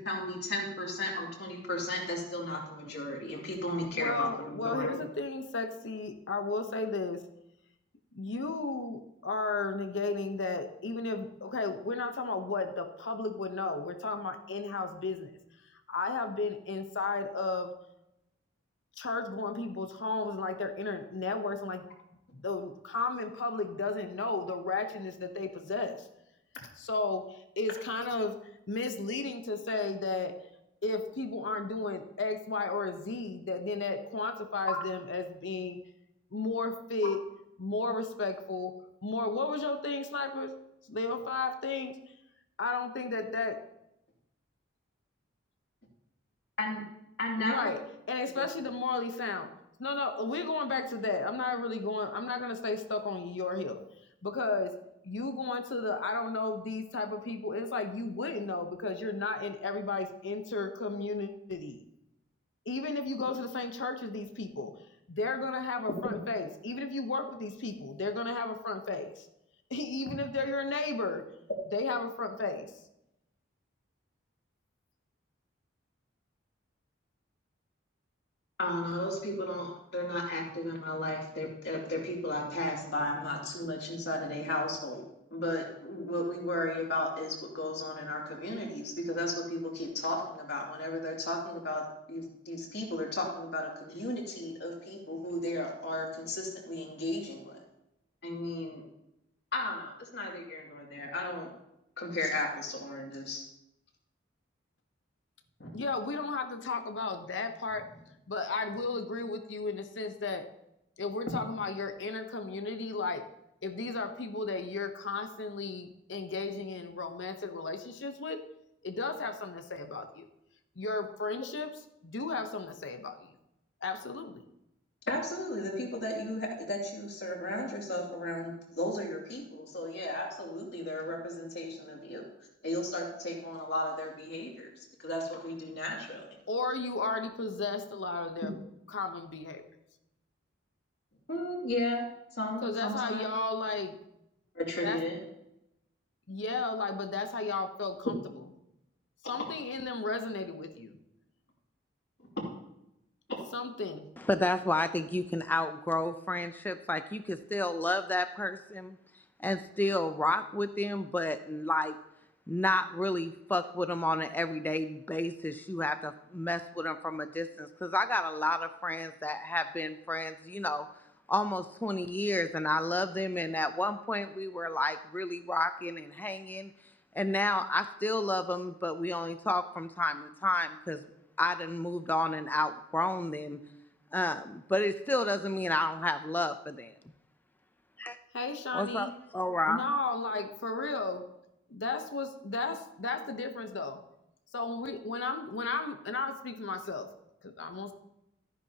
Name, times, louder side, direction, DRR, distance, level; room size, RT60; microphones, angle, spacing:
voice 1, 0.0-5.0 34.7-34.8 46.6-46.8 47.2-47.7 48.3-48.4 66.0-66.2 78.6-97.6 98.2-98.8 99.5-101.5 102.0-103.4 105.6-105.8 125.1-132.3 132.6-136.3 141.3-143.3 144.5-145.2 149.2-149.5 152.4-152.5 153.3-153.4, left 1 dB, 60° left, -1 dB, 2.6 m, -35 dB
voice 2, 4.0-7.2 8.1-15.3 15.9-17.7 19.0-21.8 22.3-26.0 26.8-28.3 28.7-30.3 30.8-35.8 36.3-37.2 37.6-38.7 39.0-40.5 40.9-41.9 42.6-43.6 47.4-47.8 48.1-49.5 49.8-53.8 54.2-54.7 55.0-61.8 62.7-64.7 65.1-69.3 69.7-71.2 71.7-72.7 105.7-107.9 108.3-110.4 111.0-113.2 113.6-118.4 118.8-120.3 120.8-121.7 122.0-123.3 123.8-124.4 136.5-138.6 138.9-139.6 142.6-144.0 144.8-145.0 146.3-148.1 149.3-150.9 153.5-154.1 188.3-189.1 189.7-191.2 191.7-194.0 194.5-197.1 197.4-197.9, left 3 dB, 75° left, 7 dB, 0.9 m, -34 dB
voice 3, 154.2-159.0 159.4-162.0 162.5-170.9 171.3-176.7 177.1-181.0 181.4-183.6 184.1-186.9 188.0-188.2 188.7-189.9, left 2 dB, 10° left, 10 dB, 0.5 m, -31 dB
14.0 x 10.0 x 2.8 m, 0.83 s
head